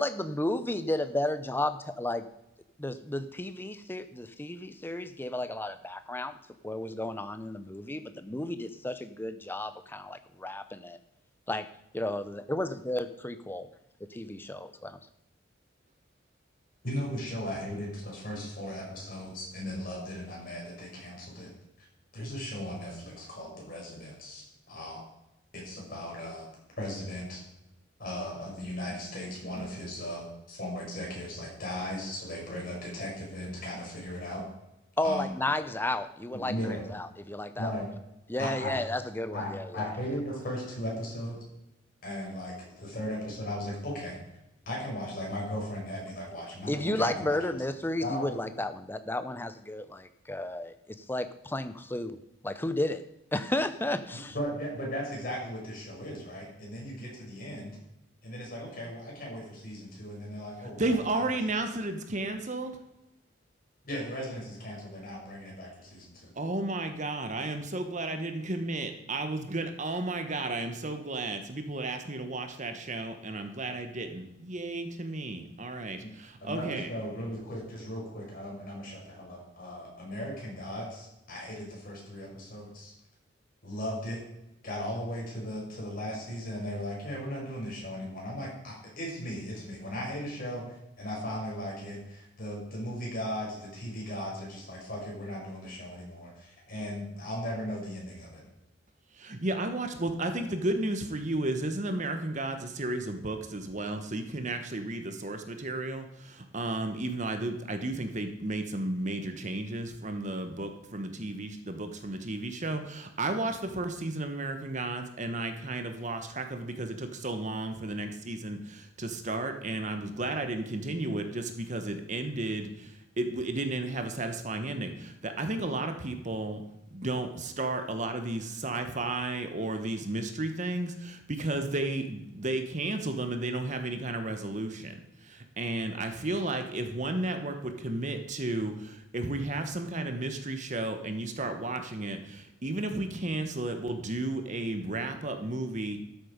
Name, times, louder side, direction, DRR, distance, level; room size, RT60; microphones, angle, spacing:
voice 1, 0.0-2.3 2.8-6.3 6.6-11.0 11.5-11.6 11.9-12.2 12.5-13.7 14.1-14.9 35.0-37.7 38.3-39.9 46.7-54.3, left 1 dB, 10° left, 11 dB, 0.6 m, -33 dB
voice 2, 16.8-21.5 21.8-21.9 22.1-25.0 25.5-26.5 26.8-27.4 28.0-34.4 35.0-35.3 36.3-36.9 37.6-37.9 38.4-38.8 39.3-41.4 42.0-44.2 44.7-47.6 48.0-48.4 54.1-57.7 58.2-61.3 63.8-66.3 76.4-82.9 83.6-84.2 84.6-90.6 91.0-98.3, equal, 45° left, -3 dB, 5.4 m, -37 dB
voice 3, 60.8-62.8 66.3-76.9 99.2-126.6 126.9-134.9 135.2-146.0, right 2 dB, 40° right, 7 dB, 1.2 m, -33 dB
13.0 x 7.8 x 5.2 m, 0.90 s
head